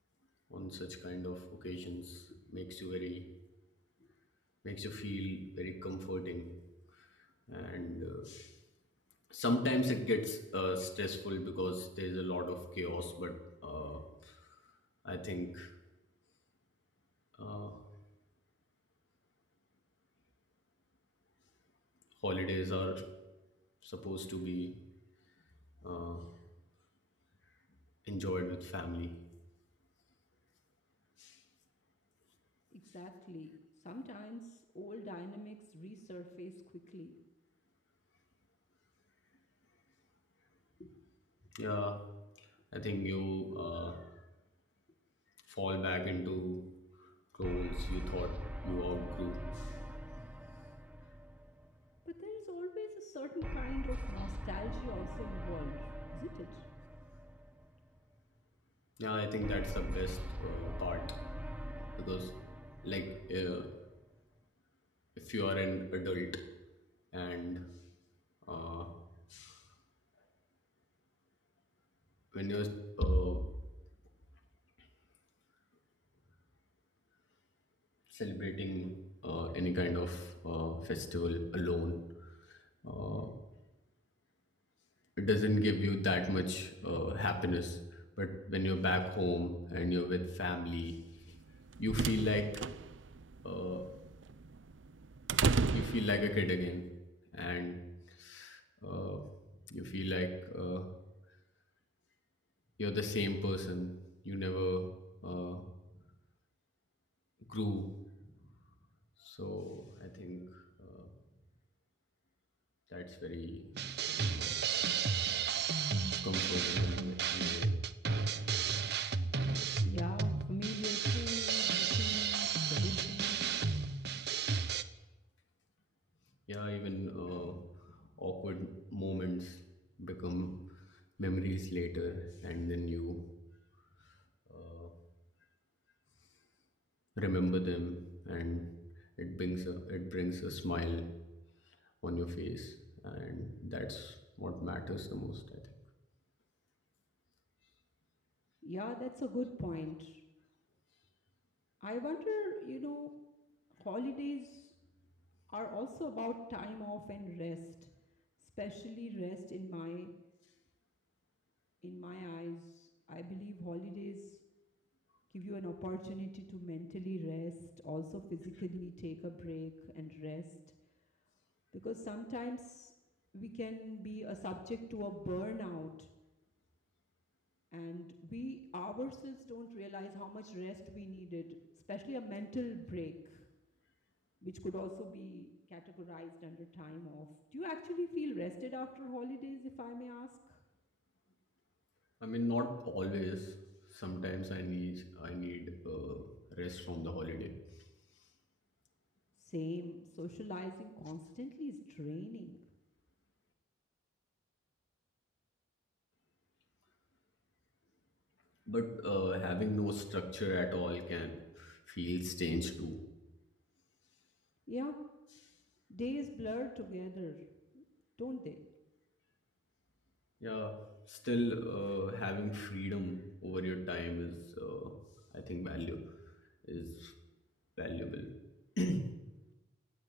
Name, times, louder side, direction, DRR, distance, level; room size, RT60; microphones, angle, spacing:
voice 1, 0.5-3.2 4.6-6.5 7.5-8.5 9.3-13.4 13.6-14.4 15.0-15.7 17.4-17.8 22.2-23.1 23.8-24.8 25.8-26.2 28.1-29.1 31.2-31.3 41.5-42.0 42.7-44.0 45.5-46.7 47.0-48.4 48.6-49.7 59.0-61.2 62.0-62.3 62.8-63.7 65.2-66.4 67.1-67.6 68.5-68.9 69.3-69.6 72.3-73.5 78.1-79.0 79.2-82.6 82.8-83.3 85.2-91.0 91.2-91.3 91.8-92.5 93.4-93.9 95.7-96.9 97.3-97.8 98.1-99.2 99.7-100.9 102.8-104.0 104.2-104.9 105.2-105.7 107.5-107.9 109.2-111.1 112.9-113.6 114.1-114.6 116.2-117.7 126.5-127.6 127.8-129.6 130.0-130.6 131.2-133.2 134.5-134.9 137.2-138.0 138.2-138.6 139.2-141.1 142.0-142.7 143.0-145.6 192.2-193.6 193.9-197.5 208.7-213.0 220.4-220.7 221.1-224.9 225.3-226.0 226.7-227.1 227.8-228.3 228.8-229.1, left 1 dB, 75° left, 5 dB, 3.0 m, -37 dB
voice 2, 32.7-33.5 33.8-36.6 36.9-37.2 40.8-40.9 52.0-56.6 108.3-108.4 119.8-123.7 148.6-150.2 151.8-153.1 153.8-154.7 155.5-157.9 158.6-160.1 161.8-164.4 165.3-170.4 171.7-172.9 173.3-176.1 177.7-181.5 181.9-183.4 184.4-187.3 187.5-190.6 199.4-202.6 214.7-214.9 215.9-217.4 217.7-217.8 218.2-218.6, left 1 dB, 40° left, 6 dB, 1.6 m, -43 dB
sound 1, 47.4-52.0 53.4-57.8 59.4-64.0, equal, 10° right, 1.1 m, -42 dB
sound 2, 91.4-96.7, right 4 dB, 80° right, 0.7 m, -35 dB
sound 3, 113.7-124.8, right 5 dB, 60° right, 1.1 m, -33 dB
19.5 x 15.5 x 9.7 m, 1.0 s
head